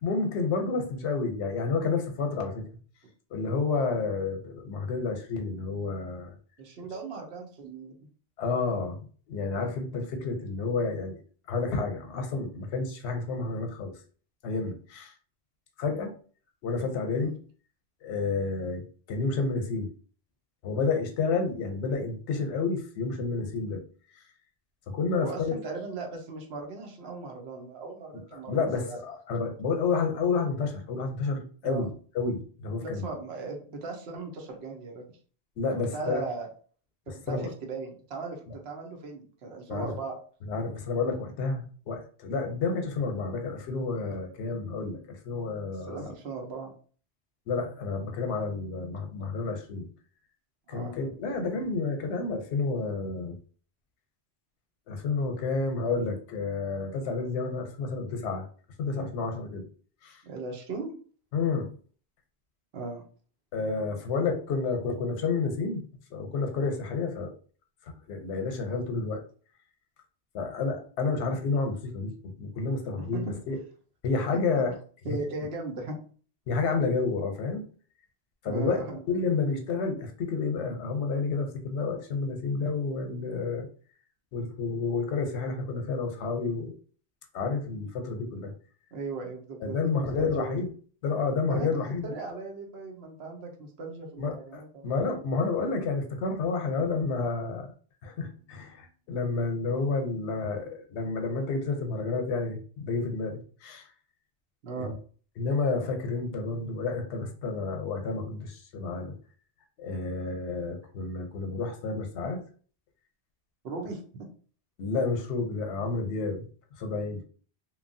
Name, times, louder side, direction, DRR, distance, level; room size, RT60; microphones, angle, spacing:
voice 1, 0.0-2.7 3.3-6.3 8.4-9.0 9.3-11.2 11.5-14.0 14.4-15.1 15.8-16.1 16.6-17.3 18.0-19.9 20.6-23.8 24.2-24.3 24.9-25.6 28.1-33.1 35.6-36.2 37.1-37.5 38.5-38.6 39.7-40.0 40.4-46.1 47.5-49.9 50.7-53.4 54.9-58.4 58.8-59.7 60.0-60.2 61.3-61.7 63.5-65.8 66.1-67.3 67.8-69.2 70.3-73.6 74.0-74.8 75.1-75.2 76.5-77.7 78.4-83.7 84.3-86.7 87.3-88.5 89.6-90.7 91.0-92.1 94.2-97.7 98.0-103.9 104.7-104.9 105.4-109.2 109.8-112.4 114.8-116.5 116.8-117.2, left 4 dB, 90° left, 4 dB, 0.9 m, -30 dB
voice 2, 6.6-7.9 17.2-17.3 25.2-29.0 31.6-31.9 32.8-35.0 35.7-36.5 37.1-40.2 45.9-46.7 50.7-51.0 60.3-60.9 62.7-63.0 73.0-73.3 74.3-74.4 75.0-76.0 78.5-79.0 88.9-90.6 91.5-91.7 92.0-94.9 104.6-104.9 113.6-114.3, right 3 dB, 75° right, 2 dB, 1.0 m, -37 dB
2.9 x 2.2 x 2.6 m, 0.43 s
omnidirectional pair, 1.1 m